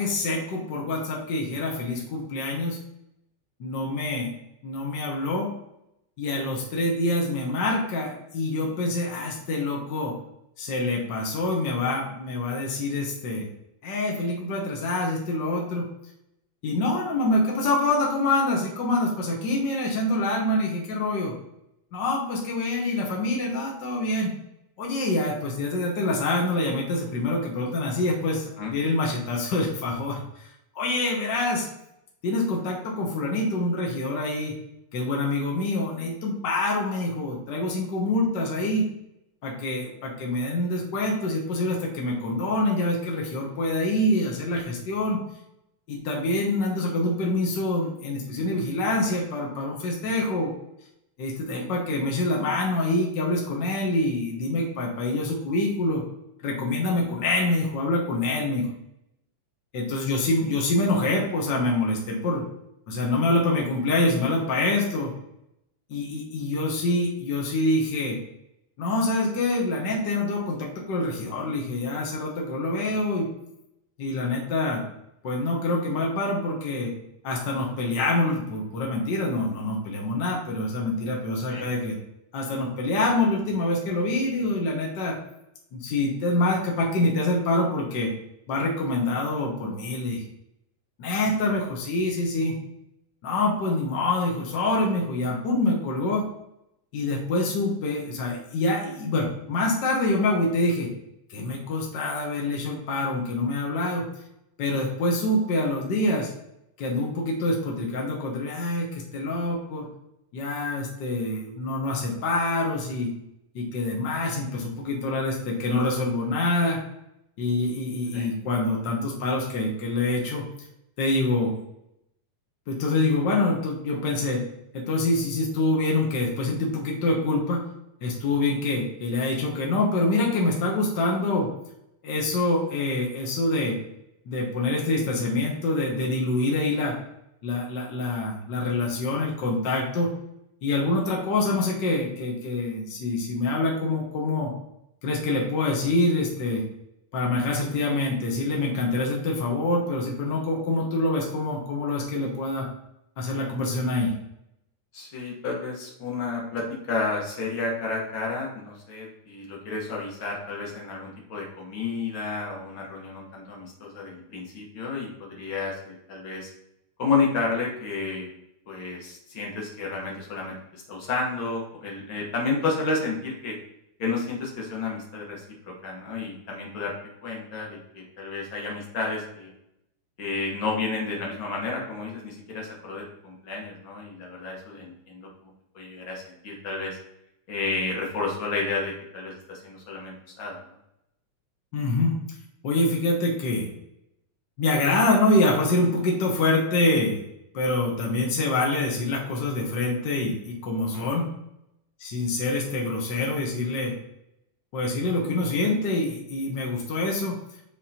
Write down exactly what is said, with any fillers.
seco por WhatsApp que dijera feliz cumpleaños, no me, no me habló y a los tres días me marca y yo pensé, ah, este loco se le pasó y me va, me va a decir este, eh, feliz cumpleaños atrasado, esto y lo otro. Y no, no mames, ¿qué pasó? ¿Cómo andas? ¿Cómo andas? ¿Y cómo andas? Pues aquí, mira, echando la alma, le dije, ¿qué rollo? No, pues qué bien, y la familia, no, todo bien. Oye, ya, pues ya te, ya te la sabes, ¿no? La llamita es el primero que preguntan así, después viene el machetazo del favor. Oye, verás, tienes contacto con fulanito, un regidor ahí, que es buen amigo mío, necesito un paro, me dijo, traigo cinco multas ahí, para que, pa que me den un descuento, si es posible hasta que me condonen, ya ves que el regidor puede ir, hacer la gestión, y también ando sacando un permiso en inspección y vigilancia para, para un festejo, este, también para que me eches la mano ahí, que hables con él, y dime para pa ir yo a su cubículo, recomiéndame con él, me dijo, habla con él, me dijo. Entonces yo sí, yo sí me enojé, pues, o sea, me molesté por, o sea, no me habla para mi cumpleaños, me habla para esto, y, y, y yo sí, yo sí dije, no, ¿sabes qué? La neta, yo no tengo contacto con el regidor, le dije, ya hace rato que no lo veo, y, y la neta, pues no creo que me haga paro porque hasta nos peleamos, por pura mentira, no, no nos peleamos nada, pero esa mentira peor saca de que hasta nos peleamos la última vez que lo vi, digo, y la neta, si te es más capaz que ni te hace el paro porque va recomendado por mí, le dije, neta, me dijo, sí, sí, sí, no, pues ni modo, dijo, sobre, me dijo, ya, pum, me colgó, y después supe, o sea, y ya, y bueno, más tarde yo me agüité y dije, ¿qué me costaba haberle hecho el paro, aunque no me ha hablado? Pero después supe a los días que andó un poquito despotricando contra mí, ay, que este loco, ya, este, no, no hace paros y, y que demás, empezó un poquito a hablar, este, que no resuelvo nada, y, y, y, y cuando tantos paros que, que le he hecho, te digo, entonces digo, bueno, entonces yo pensé, entonces sí, sí, sí estuvo bien, aunque después sentí un poquito de culpa, estuvo bien que, que le haya dicho que no, pero mira que me está gustando eso, eh, eso de de poner este distanciamiento, de, de diluir ahí la, la, la, la, la relación, el contacto y alguna otra cosa, no sé qué, que, que si, si me habla, ¿cómo, cómo crees que le puedo decir este, para manejar asertivamente? Decirle, me encantaría hacerte el favor, pero siempre no, ¿cómo, cómo tú lo ves? ¿Cómo, cómo lo ves que le pueda hacer la conversación ahí? Sí, tal vez una plática seria cara a cara, no sé, si lo quieres suavizar tal vez en algún tipo de comida o una reunión un tanto amistosa del principio y podrías eh, tal vez comunicarle que pues sientes que realmente solamente te está usando, o el- eh, también tú hacerle sentir que, que no sientes que sea una amistad recíproca, ¿no? Y también tú darte cuenta de que tal vez hay amistades que que no vienen de la misma manera, como dices, ni siquiera se acordó de tu cumpleaños, ¿no? Y la verdad eso entiendo cómo te puede llegar a sentir, tal vez eh, reforzó la idea de que tal vez está siendo solamente usado, ¿no? Ujú. Oye, fíjate que me agrada, ¿no? Y a lo ser un poquito fuerte, pero también se vale decir las cosas de frente y, y como Ujú, son, sin ser este grosero, decirle, pues decirle lo que uno siente y, y me gustó eso.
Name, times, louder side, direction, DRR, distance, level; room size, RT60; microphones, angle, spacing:
voice 1, 0.0-2.8 3.6-4.3 4.6-5.5 6.2-10.2 10.6-13.5 13.8-15.9 16.6-21.3 21.9-24.3 24.8-28.4 28.7-30.5 30.7-31.7 32.2-34.6 34.9-38.9 39.4-45.2 45.9-50.5 51.2-56.0 56.4-58.7 59.7-62.4 62.9-65.1 65.9-68.2 68.8-73.3 74.0-74.8 75.2-76.9 77.2-81.9 82.3-85.2 85.7-88.1 88.5-90.2 91.0-92.6 93.2-96.3 96.9-100.9 101.3-104.1 104.6-106.3 106.8-109.9 110.3-113.1 113.5-116.8 117.4-120.5 121.0-121.6 122.7-124.4 124.7-127.6 128.0-131.5 132.0-133.8 134.3-137.0 137.4-140.1 140.6-144.5 145.0-146.7 147.1-152.7 153.2-154.1 191.7-192.2 192.6-193.7 194.6-197.2 197.5-201.3 202.0-203.9 204.7-207.4, left 2 dB, 75° left, -1 dB, 0.9 m, -26 dB
voice 2, 154.9-166.5 167.0-168.3 168.7-173.6 174.0-176.9 177.2-179.5 180.2-187.0 187.5-190.6 200.9-201.1, left 4 dB, 50° left, -2 dB, 1.7 m, -31 dB
9.0 x 3.7 x 2.9 m, 0.82 s
omnidirectional pair, 3.6 m